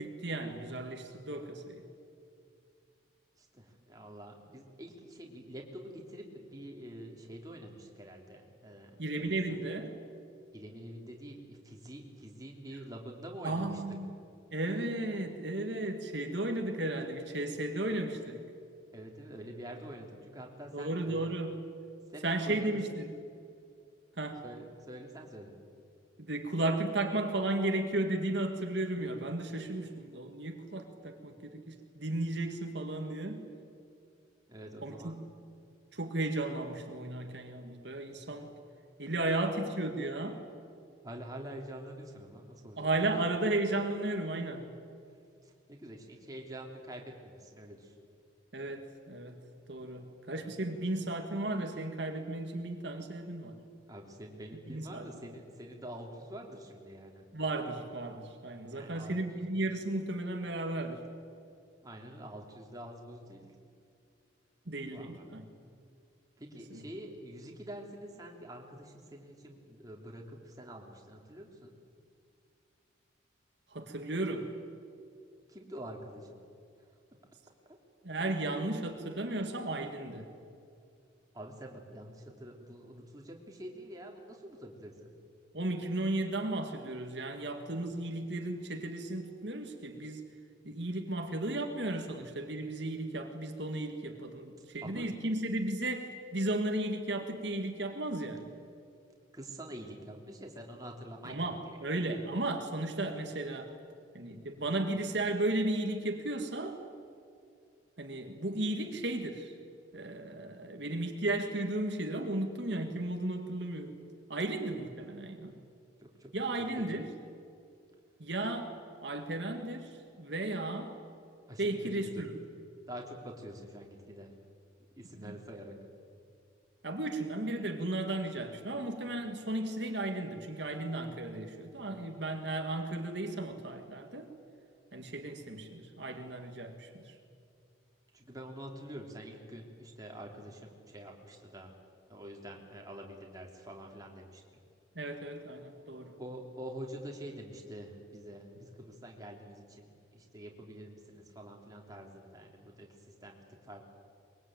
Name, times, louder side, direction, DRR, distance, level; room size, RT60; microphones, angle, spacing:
voice 1, 0.0-1.8 9.0-9.9 13.4-14.1 14.5-18.4 20.7-21.6 22.2-23.1 24.2-24.4 26.2-33.4 34.8-35.2 35.9-38.5 39.0-40.4 42.8-44.8 48.5-49.4 49.7-53.6 54.7-55.1 57.3-61.0 64.7-65.4 66.7-66.9 73.7-74.5 78.0-80.3 85.5-90.2 90.6-98.6 101.3-103.7 104.1-106.8 108.0-109.5 109.9-114.0 114.3-115.6 116.3-117.1 118.2-118.7 119.0-121.0 121.6-122.3 125.2-125.3 126.8-134.3 134.9-137.1 145.0-146.1, right 2 dB, 60° right, 4 dB, 2.0 m, -34 dB
voice 2, 3.4-9.0 9.5-9.6 10.5-13.8 18.9-21.3 22.1-22.8 24.4-25.6 34.5-35.2 41.0-42.9 45.4-48.0 53.8-57.2 58.7-59.5 61.8-63.5 64.9-65.3 66.4-71.8 75.5-76.4 76.8-76.9 81.3-85.1 94.6-95.1 99.3-101.8 116.0-116.3 116.7-116.8 121.5-122.3 122.9-124.3 125.0-125.8 138.1-141.7 142.1-144.4 146.2-153.9, right 1 dB, 20° right, 1 dB, 3.2 m, -46 dB
23.0 x 22.5 x 9.0 m, 2.4 s
head